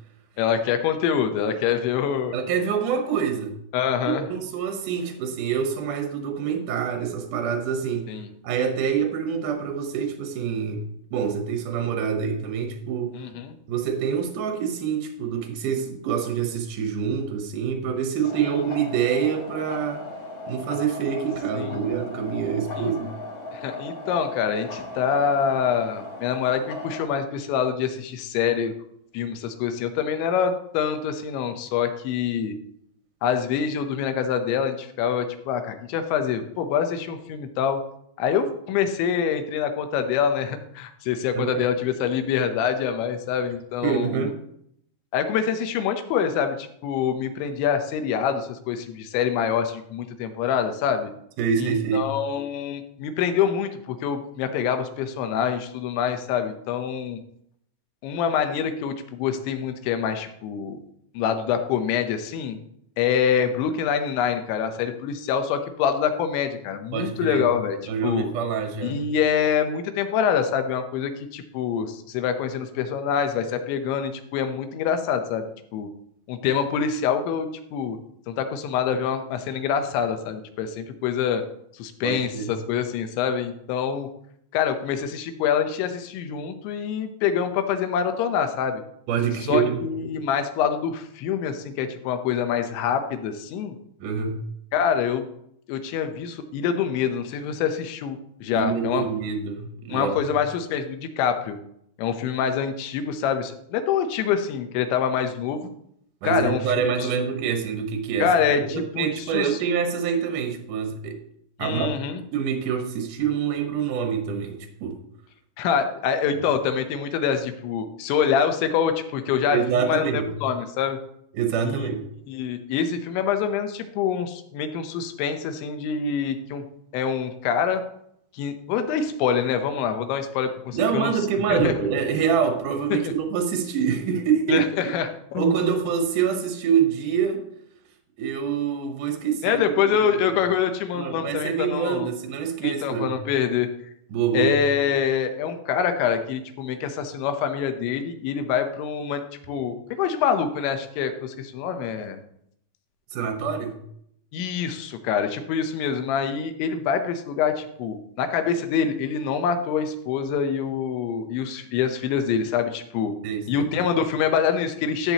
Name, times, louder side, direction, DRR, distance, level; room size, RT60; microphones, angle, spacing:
voice 1, 0.4-2.4 3.7-4.3 8.1-8.3 13.1-13.6 18.4-18.7 21.6-21.8 22.8-22.9 23.5-28.7 29.1-32.6 33.2-37.8 38.2-44.3 45.1-51.1 51.6-57.2 58.0-60.8 61.1-62.6 63.0-67.8 68.0-68.3 68.8-75.9 76.3-78.0 78.3-81.4 81.7-84.1 84.5-88.8 89.5-93.8 94.7-95.2 95.7-99.0 99.9-101.6 102.0-105.7 106.2-106.6 107.0-107.1 108.2-109.5 111.6-112.2 115.6-121.0 121.6-121.9 122.3-126.6 126.9-127.8 128.3-131.1 131.5-131.7 132.9-133.0 134.5-135.8 139.4-142.1 142.6-143.7 144.3-149.2 149.5-152.2 154.3-163.1 163.5-165.1, left 7 dB, 85° left, 8 dB, 3.2 m, -25 dB
voice 2, 2.3-3.6 4.0-8.2 8.4-13.1 13.7-20.1 20.5-23.1 41.4-41.6 43.8-44.4 51.4-52.1 66.9-67.5 67.9-69.1 82.0-82.5 89.1-89.8 94.0-94.4 98.5-100.3 106.2-111.2 111.6-111.9 112.3-115.0 119.5-120.3 121.3-122.0 130.7-134.7 135.3-137.4 138.2-139.6 139.9-140.3 140.9-143.2 144.1-144.5 153.1-153.8 163.2-163.7, right 7 dB, 75° right, 4 dB, 1.9 m, -26 dB
sound 1, 18.2-27.1, left 2 dB, 70° left, 1.2 m, -37 dB
13.0 x 8.1 x 2.9 m, 0.72 s
omnidirectional pair, 5.2 m